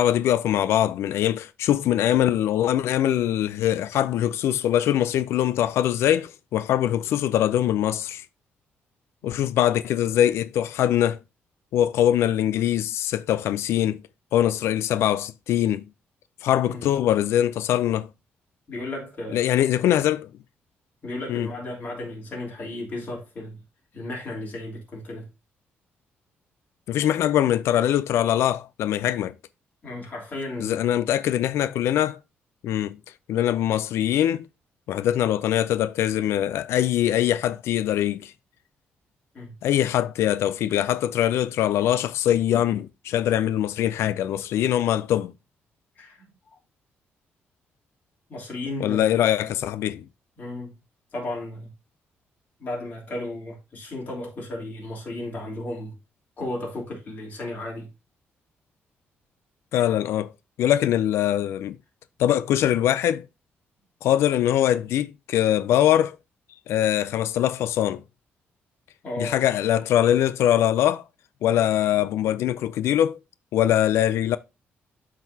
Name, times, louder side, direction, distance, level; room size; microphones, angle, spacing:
voice 1, 0.0-8.2 9.2-11.2 11.7-14.0 14.3-15.8 16.4-18.1 19.3-20.3 21.3-21.5 26.9-29.3 30.6-32.2 32.6-33.0 33.3-34.5 34.9-38.3 39.6-45.3 48.8-50.0 59.7-60.3 60.6-61.8 62.2-63.2 64.0-66.2 66.7-68.0 69.2-71.0 71.4-73.2 73.5-74.4, left 11 dB, 85° left, 0.4 m, -22 dB
voice 2, 18.7-19.4 21.0-23.6 23.9-25.3 29.8-30.8 39.3-39.5 40.7-40.8 46.0-46.6 48.3-49.2 50.4-50.7 51.1-51.7 52.6-56.0 56.4-57.9 69.0-69.4, left 1 dB, 40° left, 3.0 m, -34 dB
11.5 x 3.9 x 2.7 m
cardioid pair, 150°, 4 cm